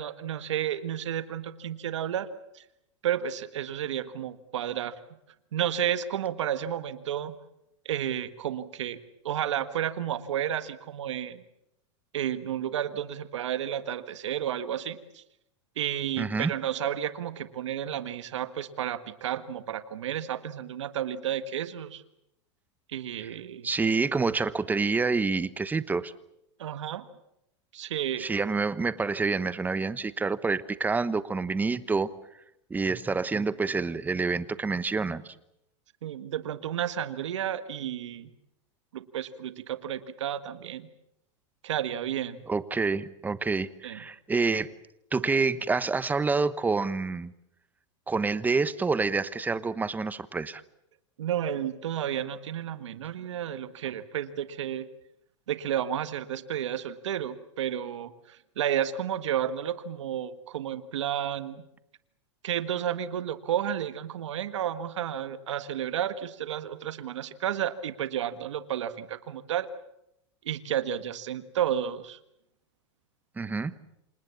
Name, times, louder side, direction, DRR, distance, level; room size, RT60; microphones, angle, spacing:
voice 1, 0.0-2.6 3.0-5.0 5.5-7.3 7.9-9.0 9.2-11.4 12.1-15.2 15.8-22.0 22.9-23.7 26.6-27.1 27.7-28.3 36.0-38.3 38.9-40.9 41.6-42.4 43.8-44.0 51.2-54.9 55.5-61.6 62.4-69.7 70.4-72.2, right 10 dB, 85° right, 11 dB, 1.7 m, -32 dB
voice 2, 16.2-16.5 23.2-23.3 23.6-26.1 28.2-32.1 32.7-35.3 42.5-44.7 45.1-47.3 48.1-50.6 73.4-73.7, right 4 dB, 10° right, 15 dB, 1.2 m, -27 dB
28.0 x 26.5 x 7.2 m, 0.82 s
supercardioid pair, 130°, 15 cm